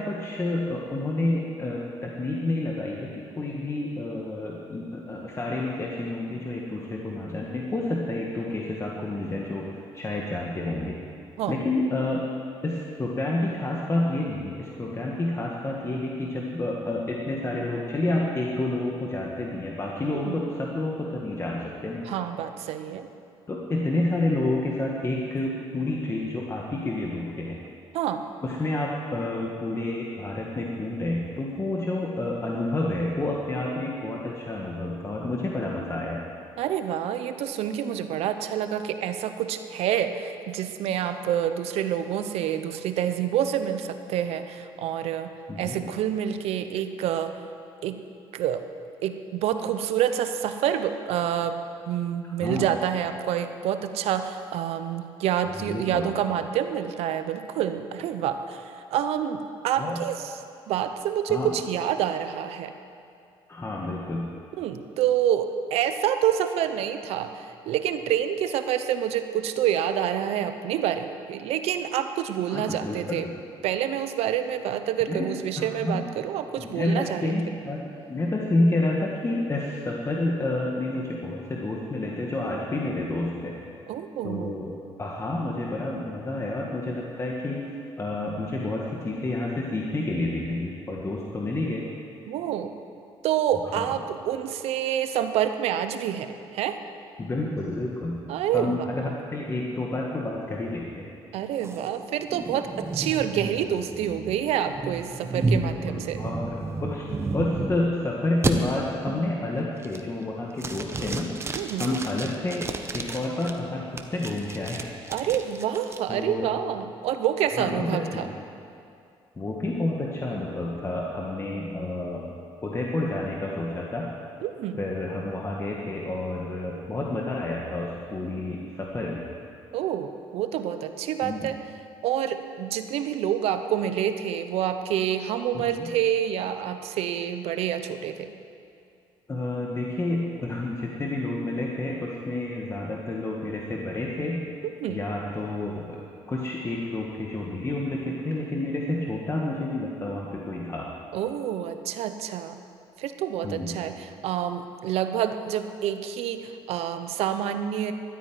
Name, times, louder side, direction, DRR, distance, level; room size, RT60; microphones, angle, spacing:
voice 1, 0.0-11.0 11.5-12.2 12.6-22.1 23.5-27.6 28.4-36.3 45.5-45.8 52.2-52.7 55.6-56.1 59.8-60.0 61.3-61.5 63.5-64.3 72.5-73.3 75.1-75.3 75.6-76.0 76.6-83.6 84.2-84.7 85.0-91.9 93.8-93.9 97.2-101.1 105.6-111.3 111.8-114.8 116.1-116.5 117.6-118.3 119.4-122.2 122.6-124.1 124.8-129.2 131.2-131.5 135.7-135.9 139.3-144.4 144.9-146.0 146.3-150.9 153.4-153.8, left 2 dB, 25° left, -2 dB, 1.7 m, -29 dB
voice 2, 22.1-23.1 27.9-28.2 36.6-47.4 47.8-48.0 48.3-48.6 49.0-51.6 51.9-60.3 60.7-62.7 64.6-73.3 73.6-77.3 83.9-84.6 92.3-92.7 93.2-96.8 98.3-99.2 101.3-106.2 111.5-112.0 115.1-118.3 124.4-124.8 129.7-131.6 132.0-138.3 144.8-145.0 151.1-152.6 153.0-157.9, right 10 dB, 85° right, 9 dB, 0.9 m, -27 dB
sound 1, 101.6-108.0 108.4-108.5 109.1-109.4 109.8-110.2 110.6-113.5 114.0-116.0, right 3 dB, 25° right, 1.1 m, -31 dB
12.5 x 9.4 x 9.4 m, 2.5 s
cardioid pair, 95°, 10 cm